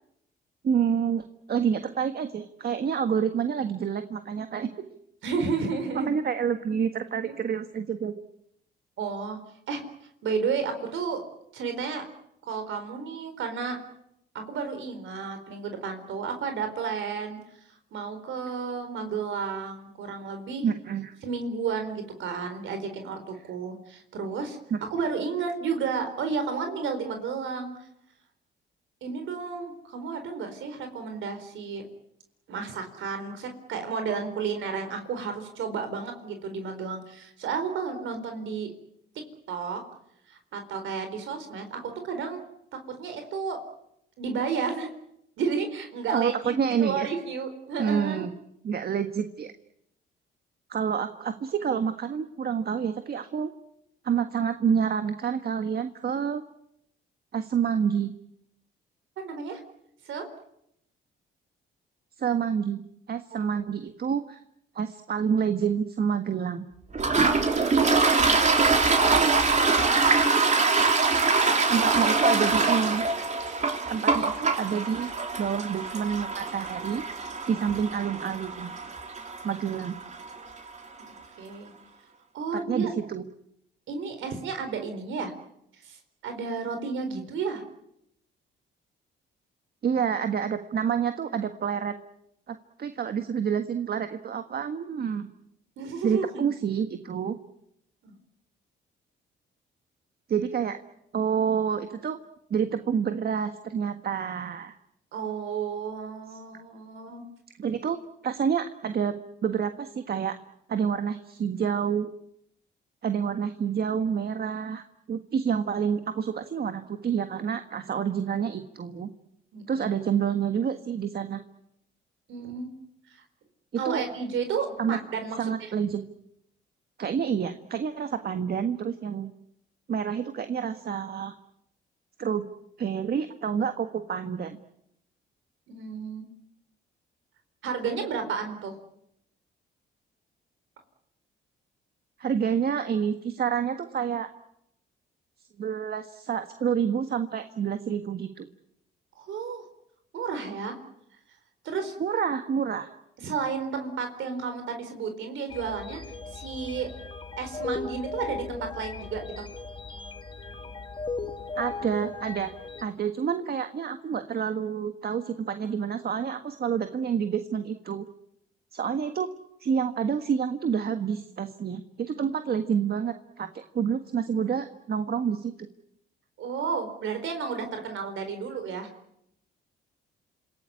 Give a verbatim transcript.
Mmm, lagi nggak tertarik aja, kayaknya algoritmanya lagi jelek makanya kayak makanya kayak lebih tertarik ke Reels aja dulu. Oh, eh by the way aku tuh ceritanya kalau kamu nih karena aku baru ingat minggu depan tuh aku ada plan mau ke Magelang kurang lebih Mhm, semingguan gitu kan diajakin ortuku. Terus aku baru mhm. ingat juga, oh iya kamu kan tinggal di Magelang. Ini dong, kamu ada nggak sih rekomendasi masakan, maksudnya kayak modelan kuliner yang aku harus coba banget gitu di Magelang. Soalnya aku kalau nonton di TikTok atau kayak di sosmed, aku tuh kadang takutnya itu dibayar. Jadi nggak Oh, legit takutnya gitu ini loh ya, review. mmm, nggak legit ya. Kalau ak aku sih kalau makanan kurang tahu ya, tapi aku amat sangat menyarankan kalian ke es semanggi. Apa namanya? Se? Semanggi, es semanggi itu es paling legend se-Magelang. Tempatnya itu ada di ini, tempatnya itu ada di bawah basement Matahari, di samping alun-alun Magelang. Oke. Oh Tepatnya di dia, situ. ini esnya ada ininya ya? Ada rotinya gitu ya? Iya, ada ada namanya tuh ada pleret. Tapi kalau disuruh jelasin pleret itu apa, hmm, dari tepung sih itu. Jadi kayak, oh itu tuh dari tepung beras ternyata. Oh. Dan itu rasanya ada beberapa sih, kayak ada yang warna hijau, ada yang warna hijau, merah, putih. Yang paling aku suka sih warna putih ya, karena rasa originalnya itu. Terus ada cendolnya juga sih di sana. Hmm. Itu kalau yang hijau itu amat pandan sangat maksudnya? legend. Kayaknya iya, kayaknya rasa pandan. Terus yang merah itu kayaknya rasa strawberry atau enggak koko pandan. Hmm. Harganya berapaan tuh? Harganya ini kisarannya tuh kayak sebelas sepuluh ribu sampai sebelas ribu gitu. Oh, murah ya. Terus Murah, murah. Selain tempat yang kamu tadi sebutin dia jualannya, si es manggi ini tuh ada di tempat lain juga gitu? Ada, ada, ada. Cuman kayaknya aku nggak terlalu tahu sih tempatnya di mana. Soalnya aku selalu datang yang di basement itu. Soalnya itu siang, kadang siang itu udah habis esnya. Itu tempat legend banget. Kakekku dulu masih muda nongkrong di situ. Oh, berarti emang udah terkenal dari dulu ya?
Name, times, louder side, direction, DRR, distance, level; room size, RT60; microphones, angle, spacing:
voice 1, 0.6-4.7 5.9-8.1 20.6-21.1 24.7-24.8 46.1-47.1 47.8-48.3 48.6-49.5 50.7-53.5 54.0-56.4 57.3-58.1 62.2-62.8 63.1-64.4 64.7-66.6 71.7-73.0 73.9-75.1 75.4-77.0 77.5-78.7 79.4-79.9 82.5-83.2 89.8-91.9 92.5-95.3 96.0-97.4 100.3-100.8 101.1-102.2 102.5-104.7 107.6-108.0 108.2-109.1 109.4-110.3 110.7-112.1 113.0-119.1 119.7-121.4 123.8-124.0 124.8-125.0 125.4-126.0 127.0-129.3 129.9-131.3 132.2-132.4 132.8-134.6 142.2-144.3 145.6-148.5 152.0-152.9 161.5-162.5 162.8-168.1 168.7-169.3 169.6-175.5, right 7 dB, 50° right, 8 dB, 1.6 m, -28 dB
voice 2, 5.2-6.1 7.3-7.4 9.0-9.4 9.7-9.8 10.2-11.2 11.5-12.0 12.4-13.8 14.3-17.4 17.9-20.7 21.2-27.7 29.0-31.8 32.5-38.7 39.5-39.8 40.3-42.4 43.0-43.6 44.2-44.9 45.4-46.5 46.8-48.3 59.2-59.6 60.0-60.3 63.3-63.5 71.4-72.1 81.4-81.7 82.3-82.9 83.9-85.3 85.8-86.0 86.2-87.6 95.8-96.5 98.0-98.1 105.1-107.2 119.5-120.0 122.3-122.7 123.8-125.7 135.7-136.3 137.6-138.8 149.2-149.6 150.1-150.8 151.6-151.9 153.2-156.0 156.3-156.9 157.4-159.5 172.0-172.2 176.4-178.9, right 5 dB, 75° right, 7 dB, 4.3 m, -32 dB
Toilet flush, 66.9-80.3, right 4 dB, 35° right, 4.0 m, -24 dB
sound 1, 155.5-162.8, left 4 dB, 25° left, 2.1 m, -37 dB
27.5 x 17.0 x 9.9 m, 0.77 s
cardioid pair, 90°, 20 cm